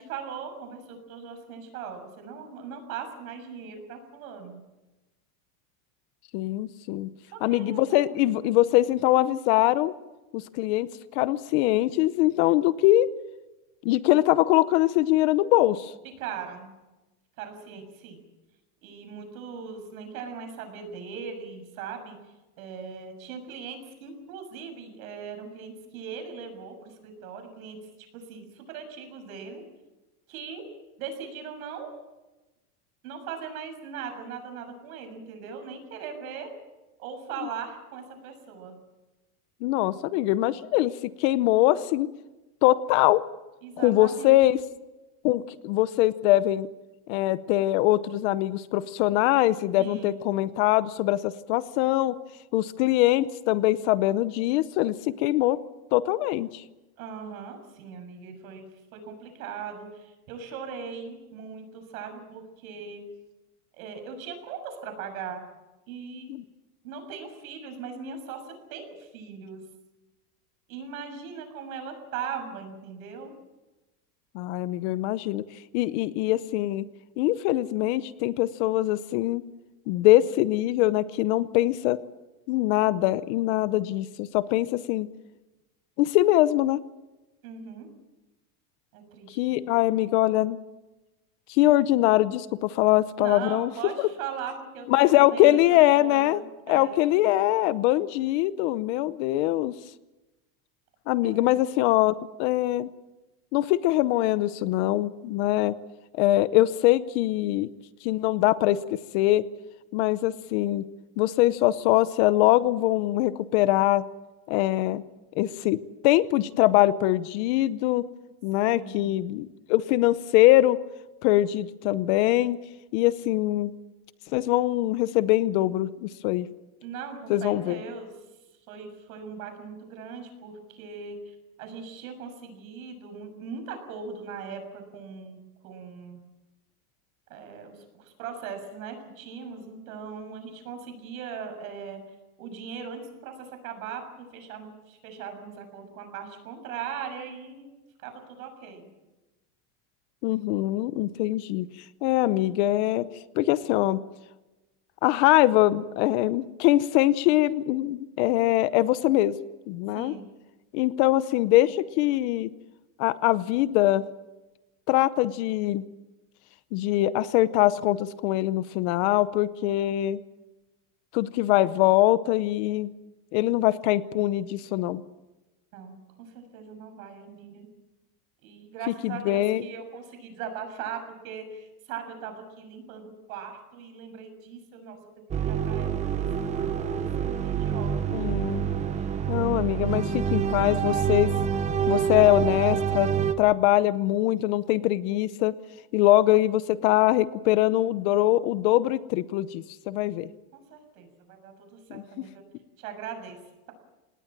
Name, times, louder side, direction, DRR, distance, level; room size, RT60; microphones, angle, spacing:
voice 1, 0.0-4.6 7.3-8.5 16.2-16.7 17.4-18.2 18.8-22.2 22.6-27.8 28.1-29.6 30.3-30.6 31.0-31.9 33.0-36.5 37.0-38.8 43.6-44.4 49.8-50.2 57.0-58.6 58.9-63.0 63.7-65.4 65.9-66.3 66.8-69.6 70.7-73.3 87.4-87.9 88.9-89.6 93.2-97.0 101.2-101.5 118.7-119.2 126.8-128.1 128.7-135.4 135.6-136.2 137.3-142.0 142.4-147.7 148.0-148.9 159.9-160.2 175.7-177.7 178.4-185.0 185.3-188.4 200.5-202.4 202.8-203.4, right 6 dB, 85° right, 6 dB, 6.8 m, -39 dB
voice 2, 6.3-7.1 7.4-9.9 10.3-13.1 13.8-15.9 39.6-42.1 42.6-43.2 43.8-44.6 45.2-46.7 47.1-52.2 52.5-55.6 55.9-56.6 66.3-66.4 74.3-75.4 75.7-76.9 77.2-79.4 79.9-82.0 82.5-85.1 86.0-86.8 89.3-90.6 91.5-93.7 94.0-94.1 94.9-96.4 96.7-99.7 101.1-102.1 102.4-102.9 103.5-105.7 106.1-107.7 108.0-109.4 109.9-110.8 111.2-114.0 114.5-115.0 115.4-115.8 116.0-118.0 118.4-120.8 121.2-122.6 122.9-123.7 124.3-126.5 127.3-127.8 150.2-151.7 152.0-153.1 153.3-154.0 155.0-159.3 159.7-160.1 160.7-162.5 163.0-164.0 164.9-165.8 166.7-170.2 171.1-172.9 173.3-175.0 179.0-179.6 188.1-188.6 189.3-191.3 191.9-193.1 193.4-195.5 195.9-200.3 201.9-202.0, left 16 dB, 55° left, 16 dB, 0.8 m, -23 dB
sound 1, 185.3-193.3, right 8 dB, 15° right, 0.7 m, -27 dB
28.0 x 19.0 x 7.4 m, 1.1 s
cardioid pair, 175°, 41 cm